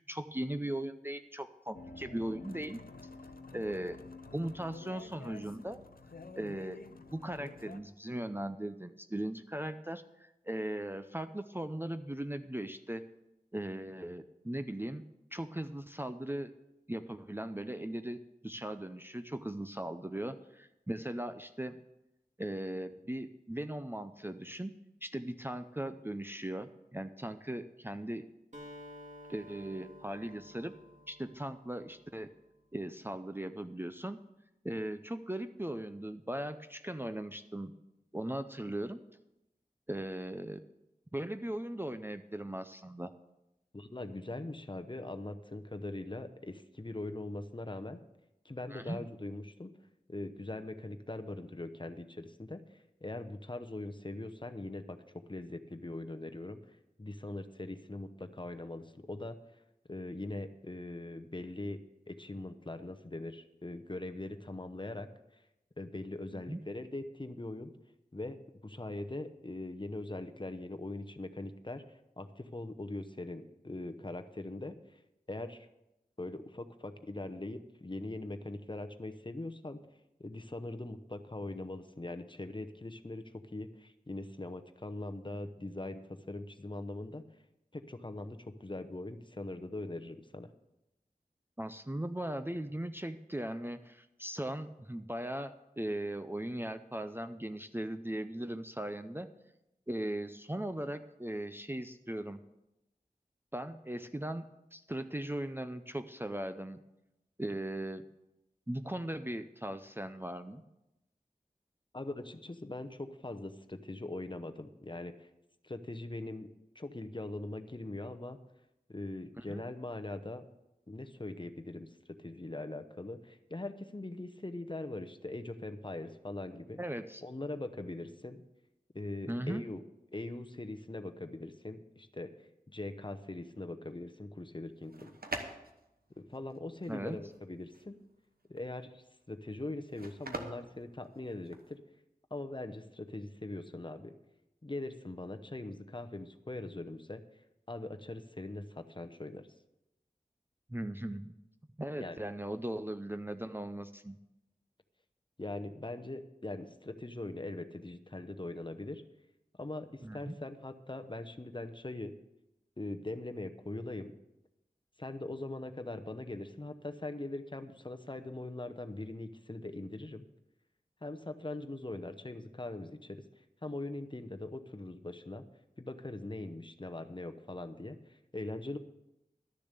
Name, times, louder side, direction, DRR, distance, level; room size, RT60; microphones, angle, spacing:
voice 1, 0.1-2.8 3.5-4.0 4.3-5.8 6.4-6.8 7.1-13.0 13.5-15.0 15.3-16.5 16.9-21.8 22.4-24.7 25.0-28.3 29.3-30.7 31.1-32.3 32.7-34.2 34.6-37.7 38.1-39.0 39.9-40.6 41.1-43.1 48.7-49.0 66.3-66.6 91.6-99.3 99.9-102.4 103.5-104.4 104.7-106.8 107.4-108.0 108.7-110.6 119.4-119.7 126.8-127.2 129.3-129.7 136.9-137.2 150.7-151.3 151.8-154.2 160.0-160.4, right 1 dB, 15° right, 8 dB, 0.5 m, -38 dB
sound 1, 1.7-7.8, left 3 dB, 75° left, 0.7 m, -50 dB
Acoustic guitar, 28.5-32.4, equal, 50° right, 2.1 m, -52 dB
voice 2, 43.7-48.0 48.4-49.7 50.1-59.4 59.9-61.8 62.1-65.1 65.8-67.7 68.1-75.0 75.3-75.7 76.2-79.8 80.2-87.2 87.7-90.5 111.9-115.3 115.6-116.5 116.7-118.4 118.9-120.4 120.9-121.9 122.2-126.8 127.2-128.4 128.9-129.8 130.1-135.1 136.2-138.0 138.5-141.8 142.3-144.1 144.6-147.2 147.7-149.5 152.0-152.2 155.4-159.0 159.6-162.1 162.8-164.1 165.0-170.2 171.0-173.2 173.6-175.4 175.8-178.8, left 2 dB, 30° left, 8 dB, 0.8 m, -41 dB
sound 2, 134.7-141.7, right 2 dB, 85° right, 1.1 m, -45 dB
12.0 x 6.8 x 6.7 m, 0.90 s
wide cardioid pair, 45°, 15 cm